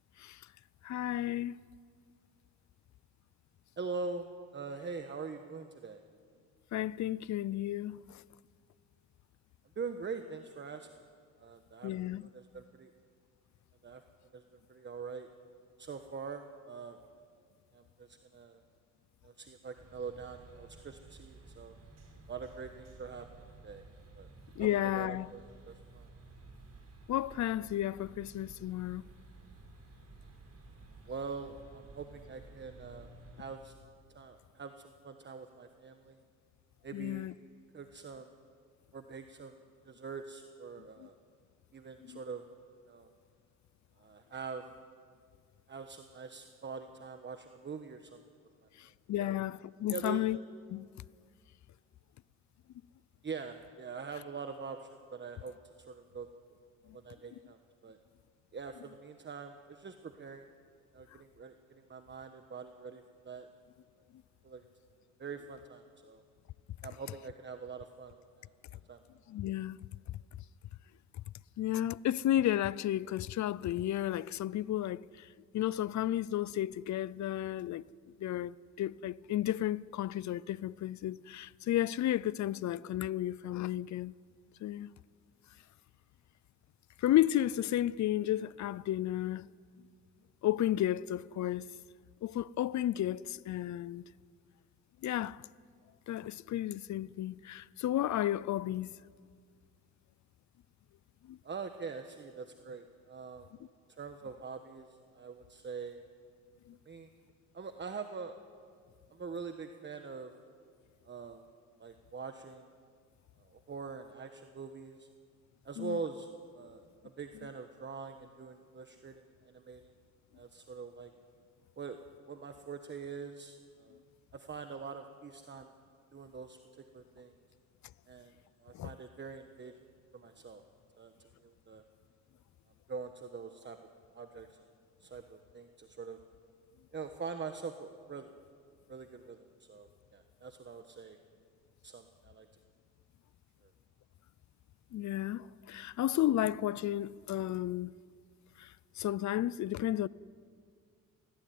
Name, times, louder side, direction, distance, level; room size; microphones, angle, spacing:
voice 1, 0.8-1.6 6.7-8.2 11.8-12.3 24.6-25.3 27.1-29.0 36.9-37.3 41.0-41.1 42.0-42.2 48.8-50.4 50.7-50.9 69.3-69.8 71.6-75.3 75.5-77.9 78.2-84.1 84.6-84.9 87.0-89.5 90.4-91.6 92.2-94.0 95.0-95.4 96.1-98.9 101.3-101.4 106.7-106.8 115.8-116.0 128.7-128.9 144.9-147.9 148.6-150.1, left 13 dB, 60° left, 0.6 m, -33 dB
voice 2, 3.8-6.0 9.8-10.9 11.4-11.9 12.2-12.9 13.8-14.0 14.3-15.3 15.8-17.0 17.7-18.6 19.2-21.7 22.3-23.8 24.1-24.3 24.6-26.1 31.1-33.1 33.4-33.7 34.1-36.2 36.8-37.3 37.7-38.3 38.9-39.6 39.8-41.1 41.7-42.4 42.9-43.1 44.0-44.7 45.7-48.2 49.2-49.4 49.9-50.3 53.2-55.6 55.9-56.3 56.9-58.0 58.5-60.5 60.9-63.5 64.4-64.7 65.2-66.2 66.8-69.0 101.4-103.5 104.0-104.9 105.1-106.0 106.8-107.1 107.5-108.4 109.1-110.3 111.0-111.4 111.8-112.7 113.4-115.1 115.6-116.3 116.5-119.9 120.3-121.1 121.8-122.0 122.3-124.0 124.3-125.7 126.1-127.3 128.1-128.3 128.6-129.8 130.1-130.6 131.0-131.1 131.4-131.8 132.9-133.8 134.1-134.6 135.0-136.2 136.9-138.3 138.9-141.2 141.8-142.5 143.6-143.7, right 5 dB, 35° right, 1.3 m, -44 dB
sound 1, 19.7-33.5, right 2 dB, 50° right, 5.8 m, -54 dB
23.5 x 18.0 x 9.4 m
cardioid pair, 100°, 32 cm